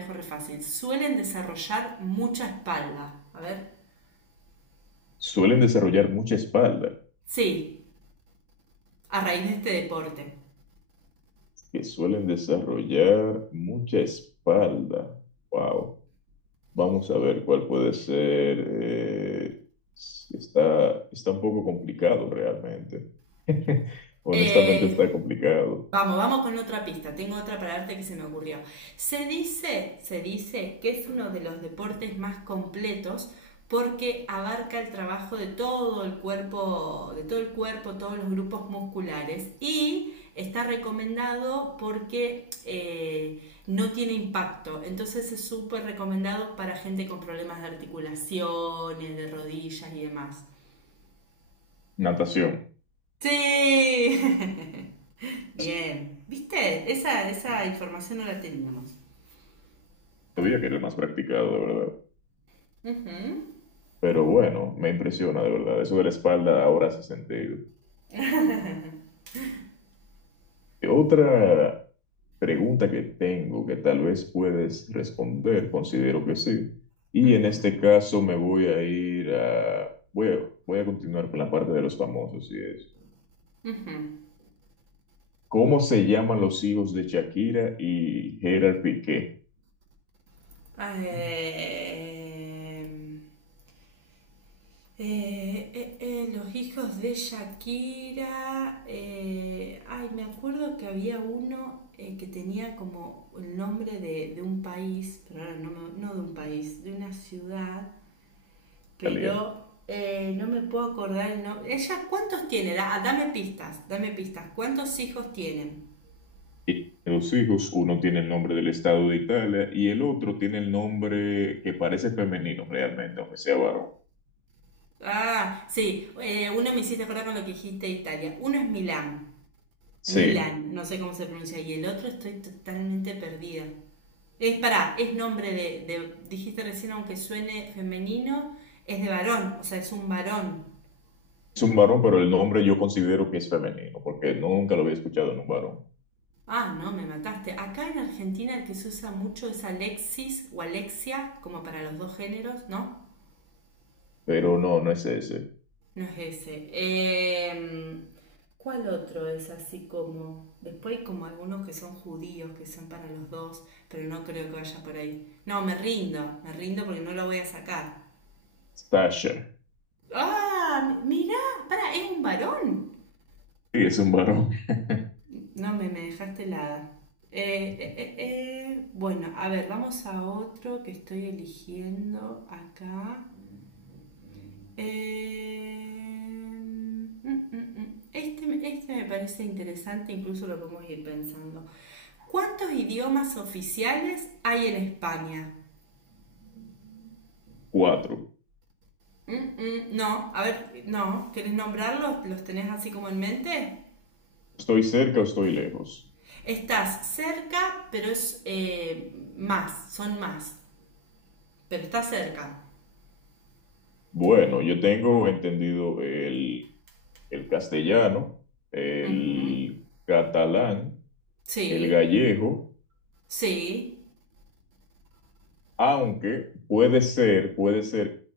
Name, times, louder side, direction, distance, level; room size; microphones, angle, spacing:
voice 1, 0.0-3.7 7.3-7.8 9.1-10.4 24.3-25.0 25.9-50.4 53.2-58.9 60.4-60.5 62.8-63.5 68.1-69.7 77.2-77.7 83.6-84.2 90.8-93.2 95.0-108.0 109.0-115.8 125.0-129.2 130.1-133.8 134.4-140.7 146.5-153.1 156.0-158.1 158.6-168.0 170.1-173.0 175.3-176.9 177.3-183.6 184.2-195.6 196.6-197.0 199.3-203.9 206.3-210.5 211.7-212.6 219.0-219.7 221.5-222.1 223.3-224.1, right 3 dB, 75° right, 3.0 m, -31 dB
voice 2, 5.2-6.9 11.7-14.2 14.5-15.1 15.5-15.9 16.7-19.5 20.0-20.2 20.5-23.0 23.5-25.8 52.0-52.6 60.4-61.9 64.0-67.6 70.8-71.7 72.4-76.6 77.1-79.9 80.1-80.4 80.7-82.8 85.5-89.2 91.1-91.2 109.0-109.3 117.1-123.9 130.0-130.4 141.6-145.8 154.3-155.4 168.9-169.4 173.7-175.0 197.7-198.2 204.7-206.0 214.1-216.6 217.3-218.3 218.7-219.7 220.1-220.9 221.7-222.6 225.8-228.1, left 5 dB, 45° left, 2.0 m, -24 dB
12.5 x 6.9 x 5.7 m
omnidirectional pair, 2.1 m